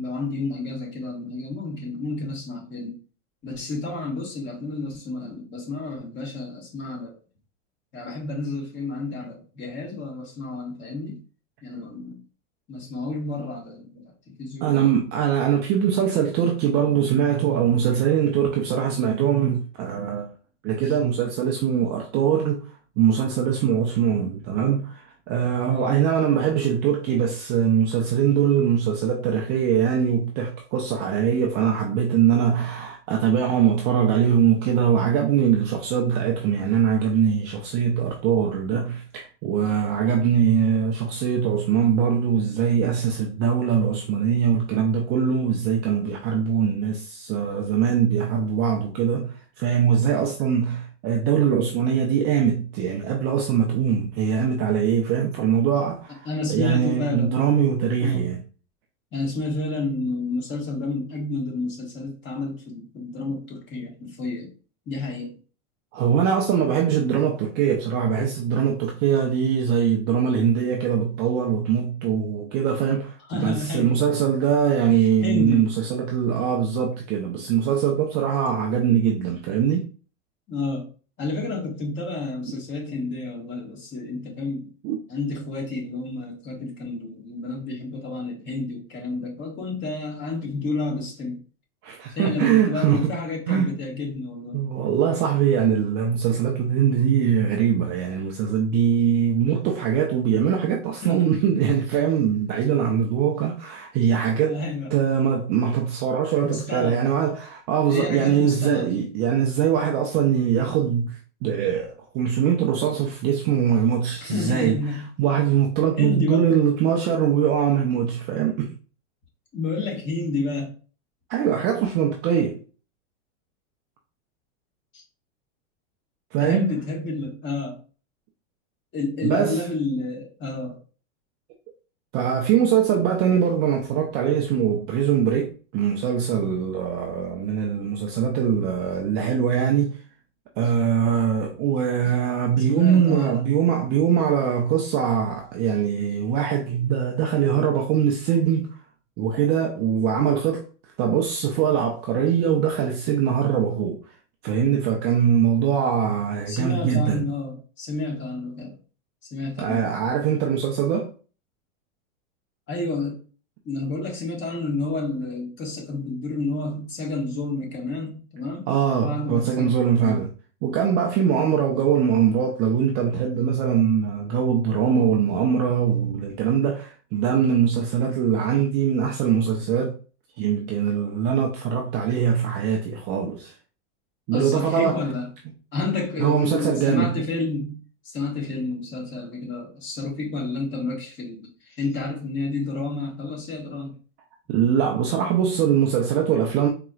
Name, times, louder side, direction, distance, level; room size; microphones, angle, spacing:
voice 1, 0.0-3.0 3.4-7.2 7.9-11.2 11.6-12.2 12.7-14.9 20.8-21.0 25.7-26.0 38.7-38.8 56.2-57.4 58.0-58.2 59.1-64.5 64.9-65.4 73.3-74.0 74.9-75.7 80.5-80.9 81.2-84.7 85.1-91.4 92.1-94.6 101.0-101.3 104.4-104.9 106.4-107.0 107.9-108.9 114.2-115.1 116.0-116.5 119.5-120.7 124.9-125.0 126.4-127.8 128.9-130.8 142.0-142.1 142.6-143.5 156.5-158.8 159.2-159.9 162.7-163.2 163.6-168.7 169.0-170.2 184.3-185.3 185.7-193.9, left 3 dB, 30° left, 1.3 m, -30 dB
voice 2, 14.6-20.3 20.6-58.4 65.9-79.9 82.5-82.6 84.8-85.0 91.8-93.1 93.5-93.8 94.5-104.6 104.9-118.7 121.3-122.6 126.3-126.8 129.2-129.6 132.1-140.0 140.6-148.7 149.2-150.6 151.0-154.2 154.4-157.2 159.6-161.1 168.7-170.3 170.6-180.0 180.4-183.5 184.3-185.0 186.2-187.2 194.5-196.7, right 8 dB, 30° right, 0.3 m, -22 dB
4.0 x 2.9 x 2.3 m
hypercardioid pair, 130°, 38 cm